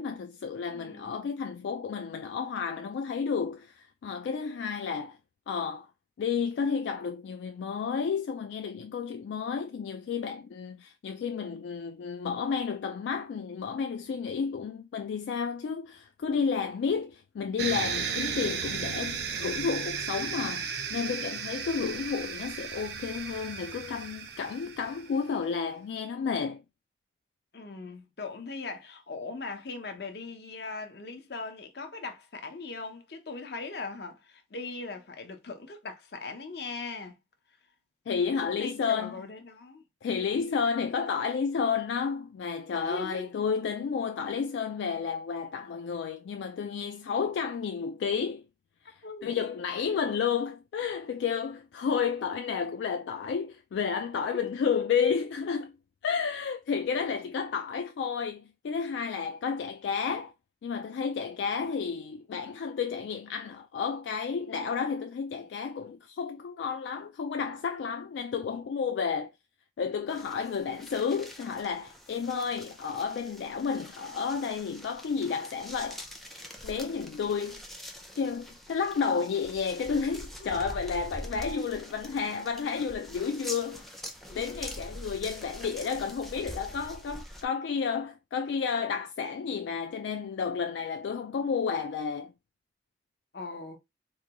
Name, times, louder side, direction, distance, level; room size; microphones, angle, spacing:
voice 1, 0.0-5.2 5.5-5.9 6.2-26.6 38.1-39.1 40.0-48.4 48.9-55.8 56.0-60.3 60.6-69.3 69.8-76.0 76.6-77.6 78.2-83.9 84.3-92.3, left 6 dB, 80° left, 0.3 m, -31 dB
voice 2, 0.7-1.3 27.5-37.2 38.5-39.8 42.8-43.4 49.0-49.4 70.4-70.8 80.4-80.5 84.3-84.4 93.3-93.8, left 3 dB, 65° left, 0.7 m, -40 dB
sound 1, 17.6-25.2, right 7 dB, 65° right, 0.4 m, -35 dB
sound 2, 70.1-87.4, equal, ahead, 0.4 m, -44 dB
3.8 x 2.2 x 2.8 m
head